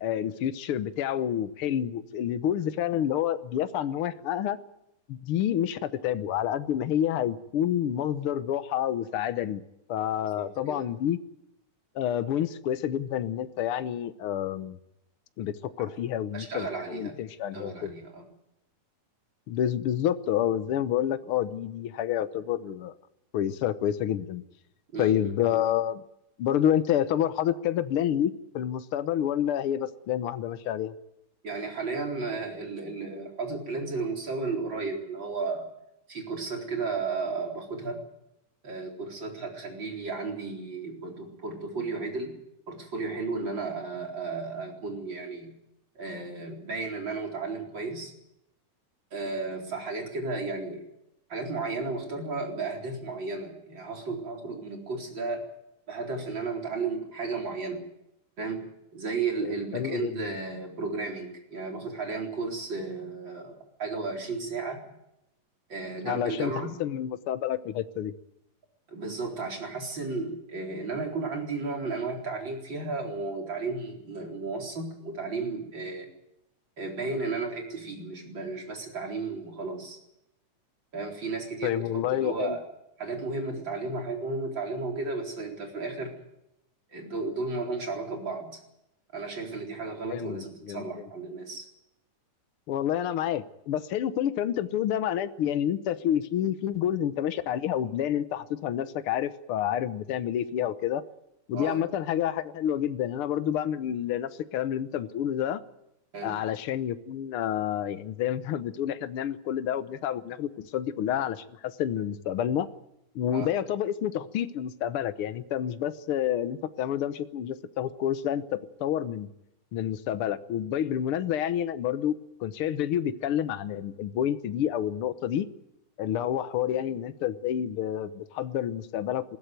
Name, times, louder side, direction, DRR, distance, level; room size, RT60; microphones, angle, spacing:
voice 1, 0.0-4.6 5.1-9.6 9.9-11.2 11.9-14.8 15.4-17.9 19.5-22.9 23.3-24.4 25.0-26.0 26.4-30.9 59.4-60.3 66.0-66.5 66.8-68.1 81.6-82.6 90.1-90.9 92.7-101.0 101.5-105.6 106.2-112.7 113.1-119.3 119.7-122.1 122.4-125.5 126.0-129.2, left 10 dB, 70° left, 12 dB, 1.3 m, -29 dB
voice 2, 10.4-10.9 15.8-15.9 16.3-17.2 17.5-18.3 24.9-25.3 31.4-35.7 36.1-38.0 38.6-42.4 42.7-45.5 46.0-48.1 49.1-50.9 51.3-55.4 55.9-57.8 58.4-58.7 58.9-64.8 65.7-66.8 68.9-76.1 76.8-80.0 80.9-82.6 83.0-86.2 86.9-88.6 89.1-91.7 101.5-101.8 106.1-106.4 113.3-113.5 126.2-126.3, right 3 dB, 35° right, 1 dB, 4.7 m, -34 dB
21.0 x 16.0 x 9.2 m, 0.84 s
omnidirectional pair, 3.6 m